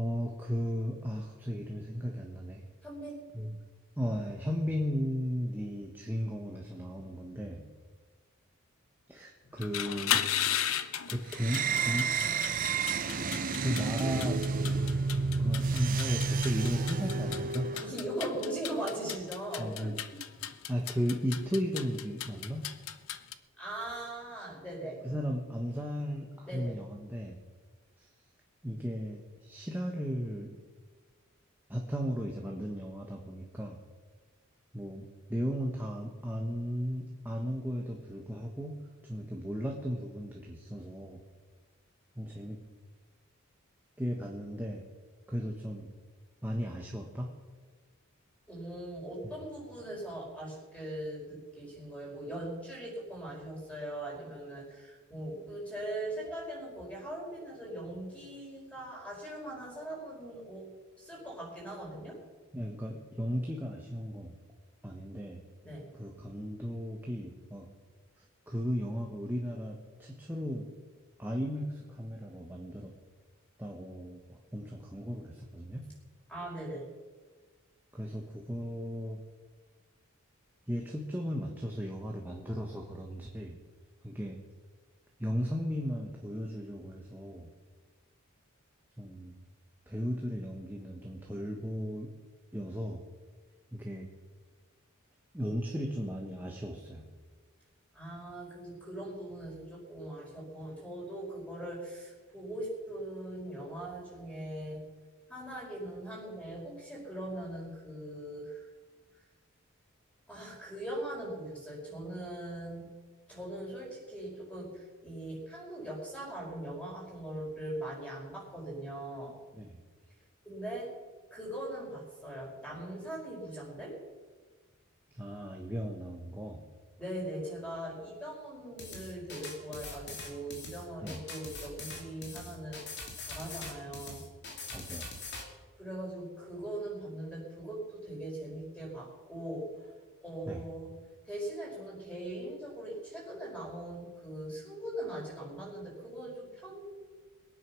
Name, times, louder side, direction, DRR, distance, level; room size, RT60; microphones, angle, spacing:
voice 1, 0.0-2.6 3.3-3.6 4.0-7.7 9.1-10.2 11.1-12.6 13.6-14.9 15.4-17.9 19.6-20.0 20.7-22.7 25.0-27.4 28.0-28.1 28.6-30.5 31.7-33.8 34.7-41.2 42.1-42.6 44.0-44.8 45.3-45.9 46.4-47.3 49.2-49.3 62.5-64.4 64.8-65.4 66.0-67.7 68.2-70.7 71.2-72.9 73.6-75.9 77.9-79.2 80.7-83.6 84.0-84.4 85.2-87.5 89.0-89.3 89.9-92.1 92.5-93.0 93.7-94.1 95.3-97.1 119.5-119.8 125.1-126.6 131.0-131.3 134.7-135.1 140.5-140.6, equal, 10° right, -1 dB, 1.3 m, -36 dB
voice 2, 2.8-3.2 17.8-20.5 23.6-25.0 26.4-26.8 48.5-60.7 61.0-62.2 65.6-65.9 76.3-76.9 97.9-104.9 105.3-108.7 110.3-112.9 113.3-119.3 120.4-120.9 121.3-124.0 127.0-132.8 133.2-134.2 135.8-139.9 140.2-140.9 141.3-146.8, right 1 dB, 5° left, -3 dB, 5.2 m, -40 dB
sound 1, 9.5-23.3, left 10 dB, 80° left, 0.8 m, -36 dB
sound 2, 11.3-17.9, right 4 dB, 40° right, 0.8 m, -30 dB
sound 3, 128.8-135.4, left 3 dB, 50° left, 2.8 m, -43 dB
22.0 x 9.5 x 6.2 m, 1.4 s
head